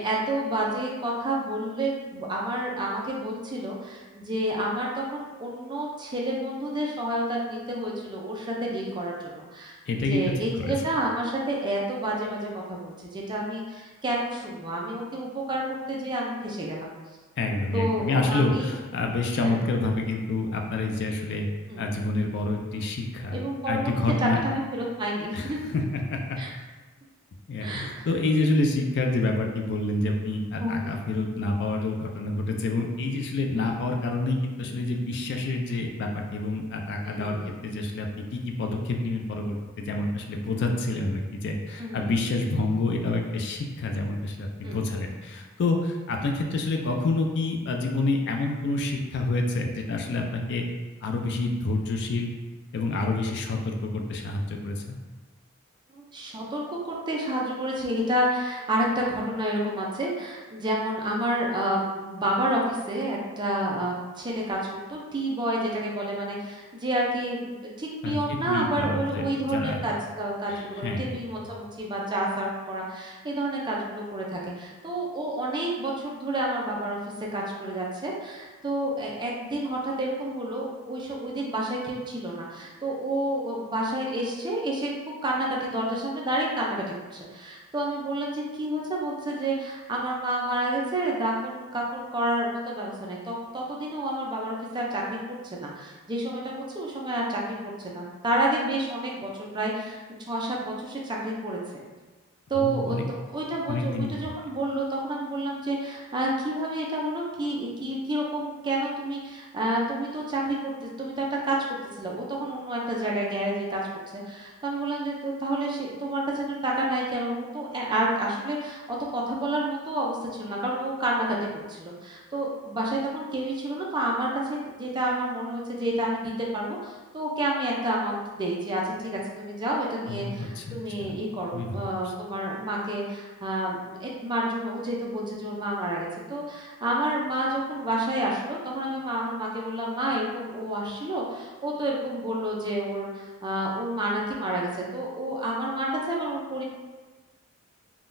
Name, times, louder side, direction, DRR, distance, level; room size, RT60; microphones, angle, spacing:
voice 1, 0.0-16.9 17.7-18.7 19.4-19.6 21.7-21.9 23.3-23.9 24.2-25.6 26.4-26.5 27.6-28.1 30.6-31.0 33.6-33.7 34.6-34.7 37.0-37.5 41.8-42.2 44.6-44.8 56.0-64.6 64.9-84.9 85.2-101.6 102.5-113.8 114.1-146.6, right 1 dB, 20° right, -2 dB, 0.5 m, -29 dB
voice 2, 9.9-10.2 10.6-10.8 17.4-21.5 21.8-23.4 23.7-24.4 25.3-26.4 27.5-50.7 51.0-52.3 52.7-55.0 68.0-69.8 70.5-71.1 102.6-103.0 103.7-104.1 130.1-131.1 131.5-131.8, left 2 dB, 55° left, 2 dB, 0.4 m, -28 dB
3.6 x 2.3 x 2.5 m, 1.2 s
head